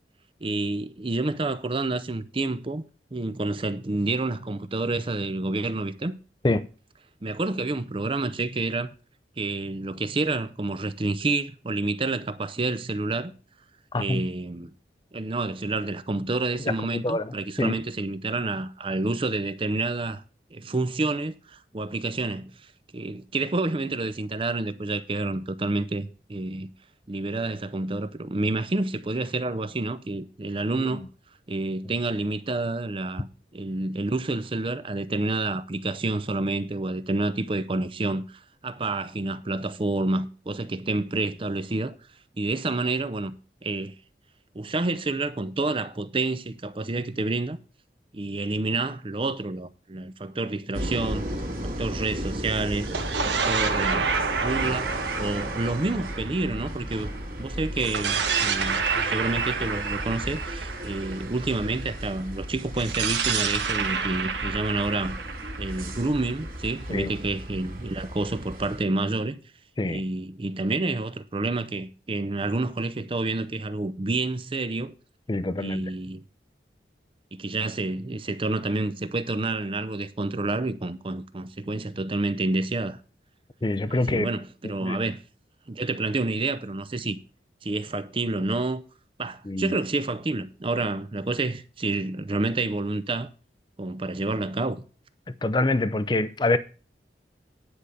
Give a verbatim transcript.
Y, y yo me estaba acordando hace un tiempo, eh, cuando se atendieron las computadoras esas del gobierno, ¿viste? Sí, Me acuerdo que había un programa, che, que era que lo que hacía era como restringir o limitar la capacidad del celular, ajá. eh, el- no, del celular, de las computadoras de ese Las momento, computadoras, para que sí. solamente se limitaran a- al uso de determinadas eh, funciones o aplicaciones, que, que después obviamente lo desinstalaron y después ya quedaron totalmente eh, liberadas de esa computadora, pero me imagino que se podría hacer algo así, ¿no? Que el alumno eh, tenga limitada la, el, el uso del celular a determinada aplicación solamente o a determinado tipo de conexión a páginas, plataformas, cosas que estén preestablecidas. Y de esa manera, bueno, eh, usás el celular con toda la potencia y capacidad que te brinda y eliminás lo otro, lo- lo- el factor distracción, factor redes sociales, factor eh, burla o los mismos peligros, ¿no? Porque vos sabés que, eh, seguramente esto lo, lo conocés, eh, últimamente hasta los chicos pueden ser víctimas de eso, de lo que le llaman ahora el grooming, ¿sí? Viste Sí, que es el, el acoso por parte de mayores. sí, Y, y también es otro problema que, que en algunos colegios he estado viendo que es algo bien serio sí, totalmente. y, y que ya se, se torna también, se puede tornar en algo descontrolable y con, con consecuencias totalmente indeseadas. Sí, yo creo Así que, que bueno, pero a ver, yo te planteo una idea, pero no sé si, si es factible o no. Bah, yo creo que sí es factible. Ahora, la cosa es si realmente hay voluntad como para llevarla a cabo. totalmente, porque, a ver.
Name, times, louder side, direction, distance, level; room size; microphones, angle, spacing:
voice 1, 0.4-2.8 3.1-6.1 7.2-8.9 9.4-13.3 14.0-14.7 15.1-20.2 20.5-22.5 22.9-26.7 27.1-31.1 31.5-33.3 33.5-41.9 42.4-43.3 43.6-43.9 44.5-47.6 48.1-51.3 51.6-54.1 54.4-57.1 57.4-65.2 65.6-69.4 69.8-74.9 75.6-76.2 77.3-83.0 83.9-85.2 85.7-87.2 87.6-88.8 89.2-93.3 93.8-94.8, right 2 dB, 30° right, 0.6 m, -29 dB
sound 1, 50.7-68.8, equal, 50° right, 1.9 m, -35 dB
sound 2, 52.8-57.2 57.8-61.7 62.7-66.6, right 5 dB, 85° right, 1.3 m, -29 dB
voice 2, 75.3-75.8 83.6-84.3 84.8-85.0 89.5-89.8 95.4-96.6, left 2 dB, 25° left, 0.5 m, -25 dB
9.9 x 5.0 x 6.6 m
head